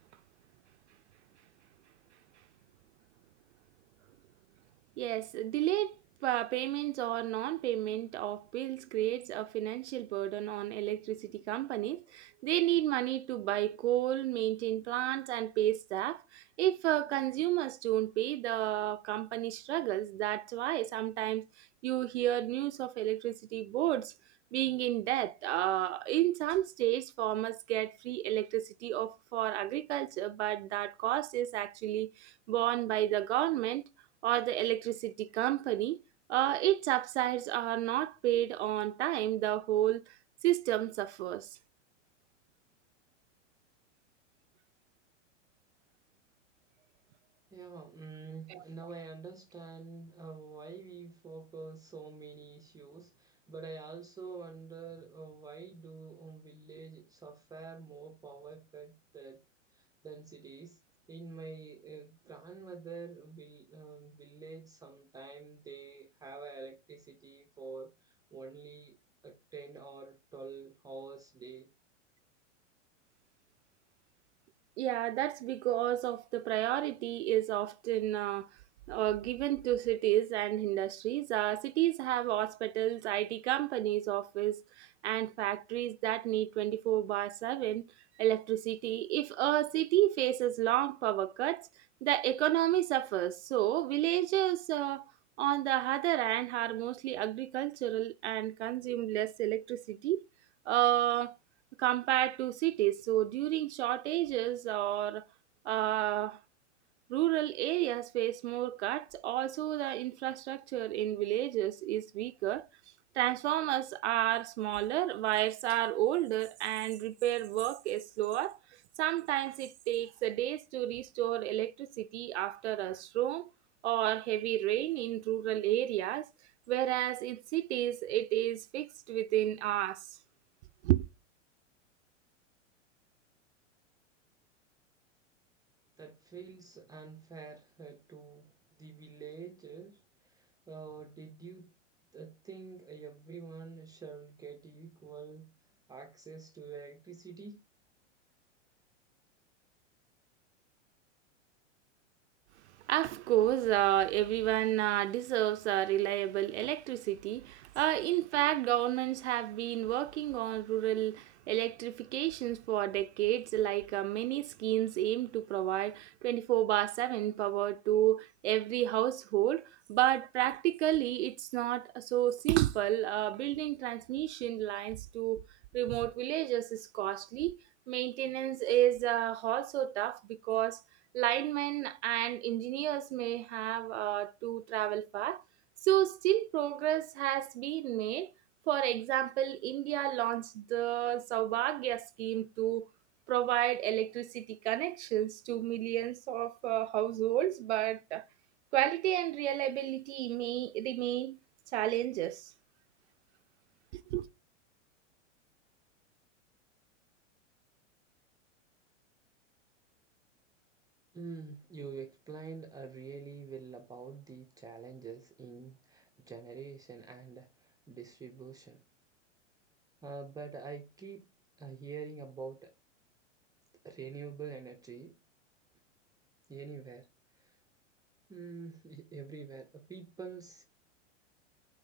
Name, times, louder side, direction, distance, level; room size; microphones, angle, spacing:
voice 1, 5.0-5.9 6.2-24.1 24.5-33.9 34.2-36.0 36.3-40.2 40.4-41.5 48.5-48.6 74.8-78.5 78.9-87.8 88.2-91.7 92.0-95.0 95.4-100.2 100.7-101.4 101.8-105.2 105.7-106.4 107.1-112.7 113.2-118.6 119.0-123.5 123.8-126.3 126.7-130.1 130.8-131.1 152.9-175.4 175.7-177.6 177.9-180.8 181.1-185.4 185.8-188.3 188.7-192.9 193.3-198.2 198.7-201.4 201.7-202.5 203.9-204.3, right 14 dB, 65° right, 0.5 m, -31 dB
voice 2, 47.5-59.4 59.7-60.8 61.1-69.0 69.2-71.7 136.0-141.7 142.1-145.5 145.9-147.6 211.1-218.8 220.0-221.3 221.6-222.7 223.8-225.2 226.5-227.1 227.4-227.6 228.3-230.6, right 5 dB, 10° right, 0.5 m, -47 dB
9.1 x 3.1 x 4.0 m
hypercardioid pair, 115°, 37 cm